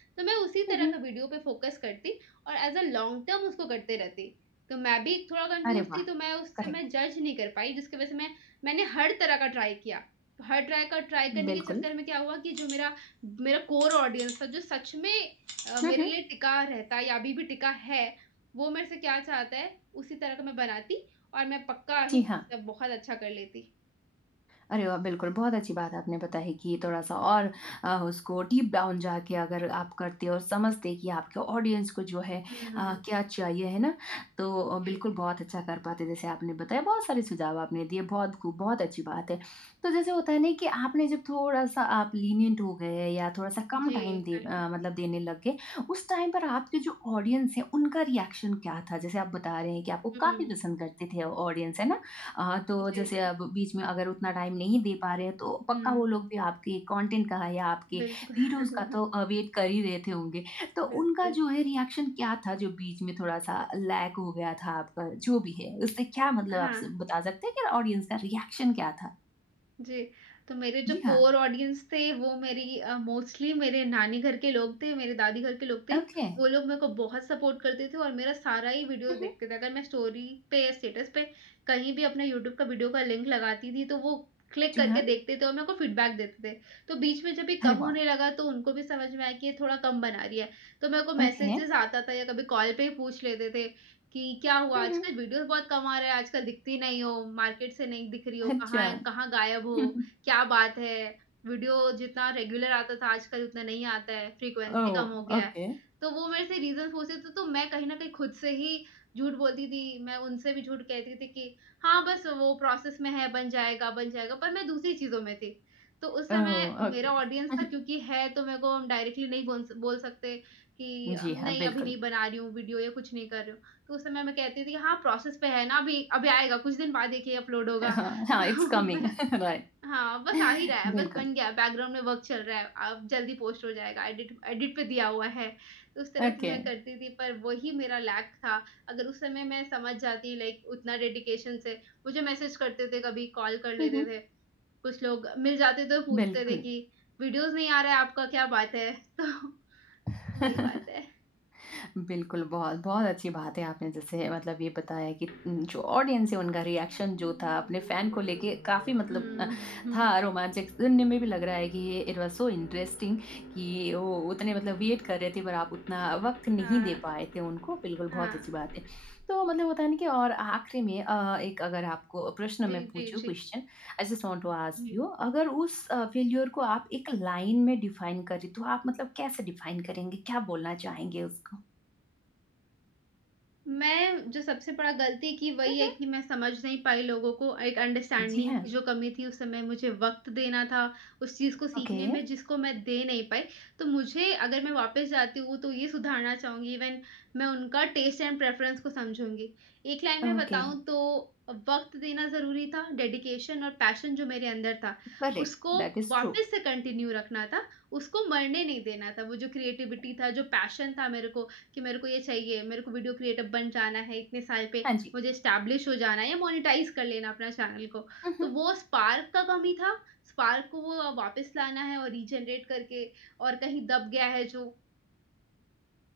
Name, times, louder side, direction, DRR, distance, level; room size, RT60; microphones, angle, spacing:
voice 1, 0.2-2.2 2.5-4.3 4.7-8.3 8.6-10.0 10.4-15.3 15.6-18.1 18.5-21.0 21.3-22.2 22.5-23.6 32.5-33.0 34.9-35.0 43.7-44.6 50.1-50.5 52.9-53.1 55.7-56.0 57.9-59.0 60.8-61.3 66.5-66.8 69.8-76.0 76.4-84.2 84.5-99.9 100.3-101.1 101.4-105.5 106.0-111.5 111.8-115.5 116.0-120.4 120.8-123.6 123.9-128.1 128.4-129.1 129.8-138.6 138.9-141.8 142.0-144.2 144.8-146.8 147.2-149.5 150.4-151.0 159.1-160.1 166.6-167.0 168.1-168.5 172.6-173.3 174.8-175.0 183.7-199.5 199.8-207.7 207.9-214.9 215.1-220.0 220.4-224.7, right 5 dB, 90° right, 10 dB, 0.4 m, -31 dB
voice 2, 5.6-6.0 6.6-6.7 11.3-11.8 15.8-16.1 22.1-22.4 24.7-69.1 70.9-71.2 75.9-76.4 79.2-79.3 84.8-85.0 87.6-87.9 91.2-91.6 94.7-95.0 98.4-99.0 99.7-100.0 104.7-105.7 116.3-116.9 117.5-117.6 121.0-121.9 127.8-129.6 130.3-131.3 136.2-136.6 143.8-144.1 146.1-146.6 150.1-150.8 151.5-155.2 155.4-181.3 185.7-185.9 188.2-188.7 191.9-192.2 200.2-200.7 205.2-205.4 205.7-206.3 214.8-215.0 218.2-218.5, left 1 dB, 5° left, 7 dB, 0.3 m, -31 dB
sound 1, 11.7-11.8 12.5-12.8 13.8-14.5 15.4-15.9 16.5-16.6 16.9-17.0, right 3 dB, 70° right, 0.8 m, -41 dB
sound 2, 155.3-169.8, equal, 50° left, 0.6 m, -49 dB
3.1 x 3.1 x 2.4 m, 0.24 s
head